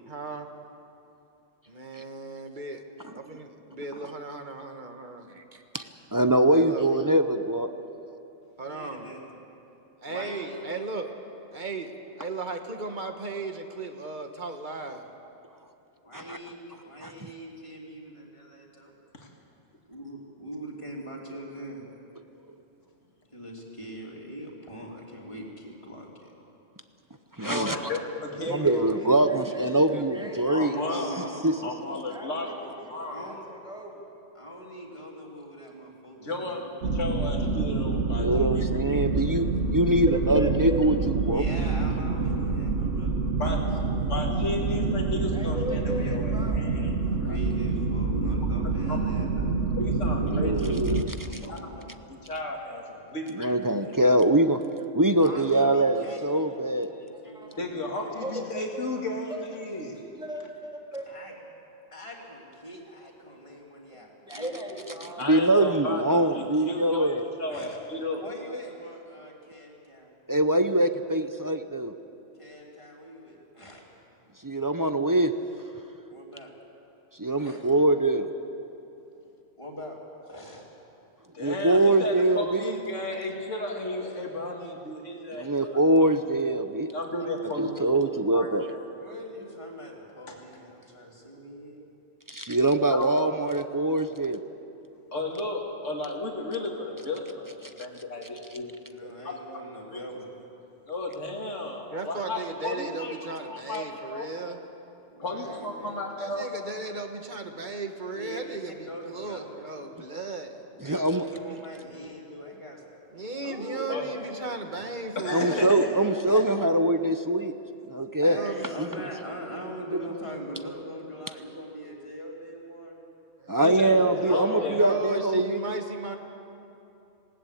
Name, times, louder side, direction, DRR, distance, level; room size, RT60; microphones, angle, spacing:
voice 1, 0.1-0.5 1.7-2.8 3.1-5.2 6.5-6.9 8.6-9.1 10.0-11.1 11.5-15.1 101.9-104.6 106.2-110.6 110.9-111.0 111.5-111.6 113.1-116.0 118.2-118.7 123.4-126.2, right 3 dB, 40° right, 5 dB, 1.5 m, -36 dB
voice 2, 6.1-7.7 17.0-17.1 27.4-27.8 28.5-30.7 31.4-31.5 38.1-41.4 50.2-51.4 53.4-54.6 54.9-56.9 65.3-67.2 70.3-71.9 74.4-75.3 77.2-78.3 81.4-82.7 85.4-86.9 87.6-88.7 92.3-94.4 110.8-111.3 115.3-117.5 117.9-118.4 118.8-118.9 123.5-125.6, right 1 dB, 25° right, 8 dB, 0.5 m, -23 dB
voice 3, 8.6-9.2 10.1-10.8 16.1-18.9 19.9-21.8 23.3-26.3 30.6-31.4 31.8-31.9 33.1-33.4 34.3-36.9 41.2-43.7 46.8-49.6 51.2-51.8 55.2-57.9 61.1-61.3 61.9-64.5 64.9-65.4 67.5-67.8 68.2-70.1 72.4-73.8 76.1-76.5 77.4-77.6 79.6-80.0 80.3-80.6 89.0-91.8 98.8-100.3 105.1-106.0 108.1-108.4 108.9-109.9 110.8-112.8 113.1-113.5 118.1-123.0, equal, 25° left, -2 dB, 3.2 m, -41 dB
voice 4, 27.4-28.5 30.5-31.1 31.6-33.2 36.2-38.3 38.5-39.0 43.4-43.8 44.1-47.4 48.9-49.0 49.8-50.5 51.5-51.6 52.1-53.5 54.0-54.1 57.6-60.0 65.2-67.1 67.4-68.2 81.3-86.1 86.9-87.7 88.3-88.5 90.3-90.4 92.9-93.1 95.1-98.7 99.0-99.3 99.9-100.0 100.9-103.1 103.5-103.8 104.1-104.3 105.2-106.5 113.9-114.1 115.2-115.9 116.3-116.4 123.6-124.8, left 2 dB, 75° left, 1 dB, 2.4 m, -34 dB
voice 5, 28.4-31.4 32.1-34.0 39.8-40.9 45.3-46.6 56.0-56.2 57.3-57.5 58.1-58.8 59.3-59.5 59.9-61.1 64.2-65.2 113.4-114.6, equal, 5° right, -1 dB, 2.7 m, -37 dB
sound 1, 36.8-51.0, right 4 dB, 70° right, 1.5 m, -27 dB
19.5 x 18.0 x 8.4 m, 2.8 s
omnidirectional pair, 1.3 m